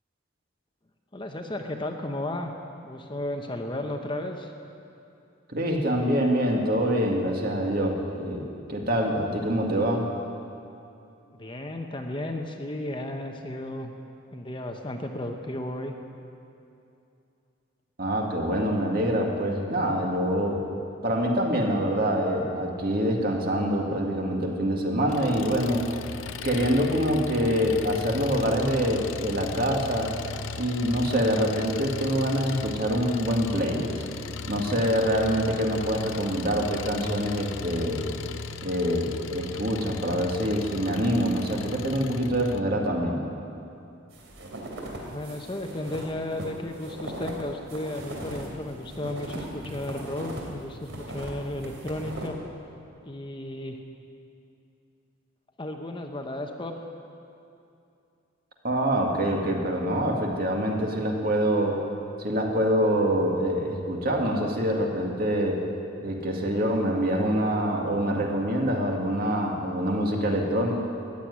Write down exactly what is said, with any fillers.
Hola César, ¿qué tal? ¿Cómo va? Gusto en saludarlo otra vez. Cristian, bien, bien, todo bien, gracias a Dios. Eh, ¿qué tal? ¿A ti cómo te va? Bien, también, sí, ha sido un día bastante productivo hoy. Ah, qué bueno, me alegra. Pues nada, yo, para mí también, la verdad, eh, aquí descansando prácticamente el fin de semana y bueno, queriendo como que hacer los hogares de, de la casa y no sé, de repente tengo ganas de escuchar un buen playlist. No sé realmente qué me puedes recomendar o qué canciones este, eh, escuchas para ver si, si me animo. No sé, así que tengo un poquito de flojera también. Bueno, eso depende ya de qué gustos tenga usted. A mí, por ejemplo, me gusta mucho escuchar rock, me gusta escuchar electrónica y algunas baladas pop. Ah, ok, ok, pero no, efectivamente sí las puedo, sí las puedo eh, escuchar. No sé si de repente, eh, qué sé yo, me envías una o me recomiendas alguna, alguna música electrónica.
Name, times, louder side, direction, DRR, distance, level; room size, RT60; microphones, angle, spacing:
voice 1, 1.1-2.5 2.8-4.5 11.4-13.9 14.3-15.9 45.0-52.4 53.1-53.8 55.6-56.8, left 1 dB, 25° left, 4 dB, 0.9 m, -34 dB
voice 2, 5.5-10.1 18.0-20.6 21.0-25.9 26.4-30.2 30.6-34.0 34.5-38.0 38.6-43.2 58.6-61.8 62.2-65.6 66.0-70.7, equal, 50° right, 0 dB, 2.1 m, -25 dB
Engine, 25.1-42.6, left 5 dB, 75° left, 0.6 m, -37 dB
sound 1, 44.1-50.5 50.8-52.3, right 1 dB, 75° right, 3.0 m, -38 dB
15.0 x 9.9 x 9.7 m, 2.6 s
head